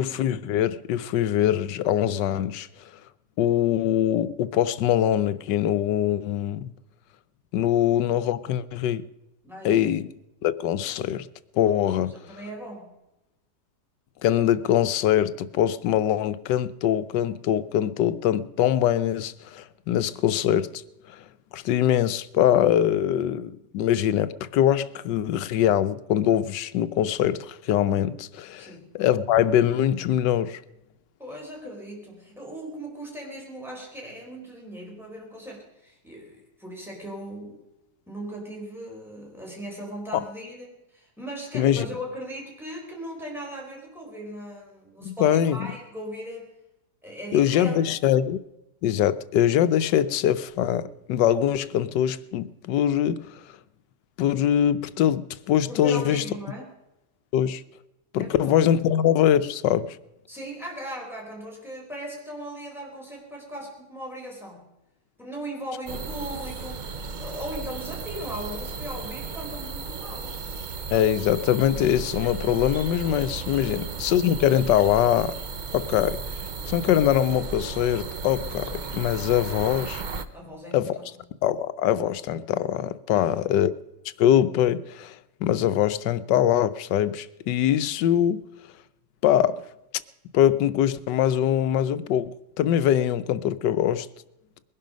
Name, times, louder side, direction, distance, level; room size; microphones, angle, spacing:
voice 1, 0.0-2.7 3.4-6.7 7.5-9.0 9.6-10.1 10.4-11.3 11.5-12.1 14.2-20.8 21.1-21.2 21.5-30.6 41.5-41.9 45.0-45.6 47.3-48.4 48.8-53.4 54.2-56.2 57.3-57.6 58.1-60.0 70.9-75.4 75.7-76.2 76.7-80.0 80.7-81.0 81.4-83.7 84.2-85.2 85.4-88.4 89.2-89.6 90.3-94.1, left 11 dB, 85° left, 1.3 m, -23 dB
voice 2, 9.4-9.8 12.0-12.9 28.6-28.9 31.2-37.6 38.1-46.5 47.0-47.8 55.7-56.7 58.2-58.6 60.3-64.7 65.2-66.8 67.2-70.4 73.6-73.9 80.3-81.1 83.1-83.4, equal, ahead, 4.7 m, -38 dB
sound 1, 65.8-80.2, right 4 dB, 60° right, 0.5 m, -35 dB
21.0 x 11.0 x 5.2 m
omnidirectional pair, 1.9 m